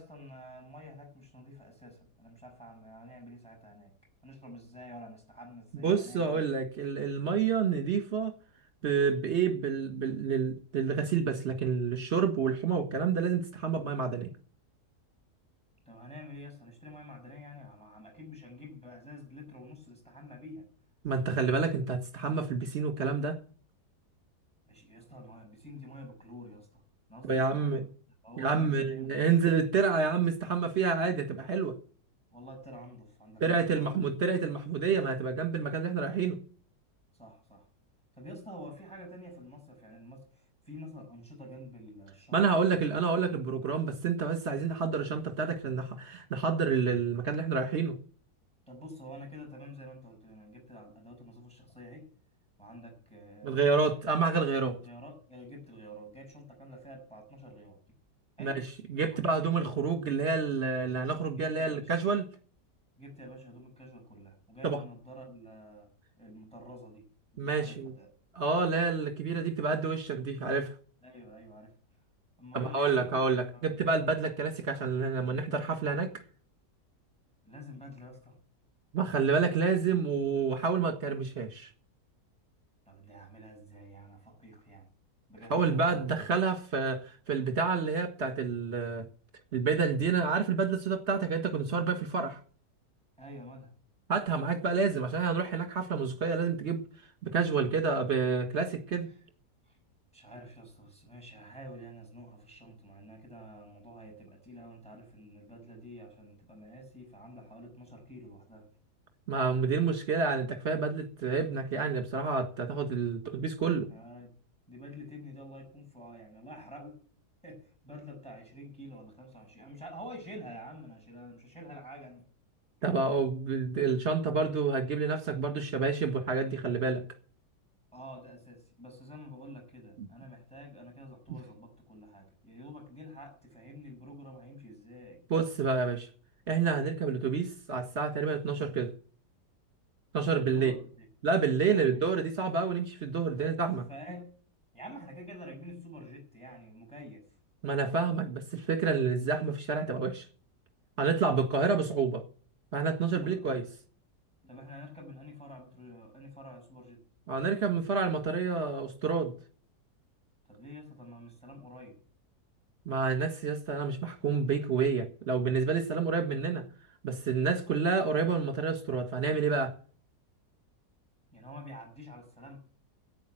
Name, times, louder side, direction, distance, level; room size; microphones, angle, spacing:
voice 1, 0.0-3.9 4.2-6.4 15.9-20.7 24.7-26.8 27.1-27.9 28.2-29.3 32.3-34.0 37.1-37.7 38.2-42.9 48.7-52.1 52.6-54.1 54.7-57.8 58.4-58.6 61.4-61.9 63.0-65.9 66.2-67.0 67.3-68.1 71.0-71.7 72.4-73.2 73.5-73.8 77.4-78.4 82.9-84.9 85.3-86.1 93.2-93.7 99.7-99.8 100.1-108.7 113.9-114.3 114.7-117.0 117.4-122.2 127.9-135.2 140.2-141.1 141.7-142.0 143.4-143.5 143.9-144.4 144.7-147.3 153.2-153.4 154.4-157.0 160.5-162.0 171.3-172.6, equal, 5° left, 6.1 m, -48 dB
voice 2, 5.7-8.3 8.8-14.3 21.0-23.4 27.3-27.8 28.4-31.8 33.4-36.4 42.3-48.0 53.4-54.8 58.4-58.6 58.9-62.3 64.6-64.8 67.4-67.9 68.3-70.7 72.5-76.1 78.9-81.7 85.5-89.1 89.5-92.4 94.1-96.8 97.2-99.1 109.3-113.9 122.8-127.1 130.0-130.1 135.3-136.1 136.5-138.9 140.1-140.7 141.2-143.8 147.6-150.3 151.0-152.2 152.7-153.6 157.3-159.3 162.9-166.6 167.0-169.7, right 5 dB, 40° right, 1.9 m, -29 dB
10.5 x 9.1 x 7.7 m
omnidirectional pair, 1.8 m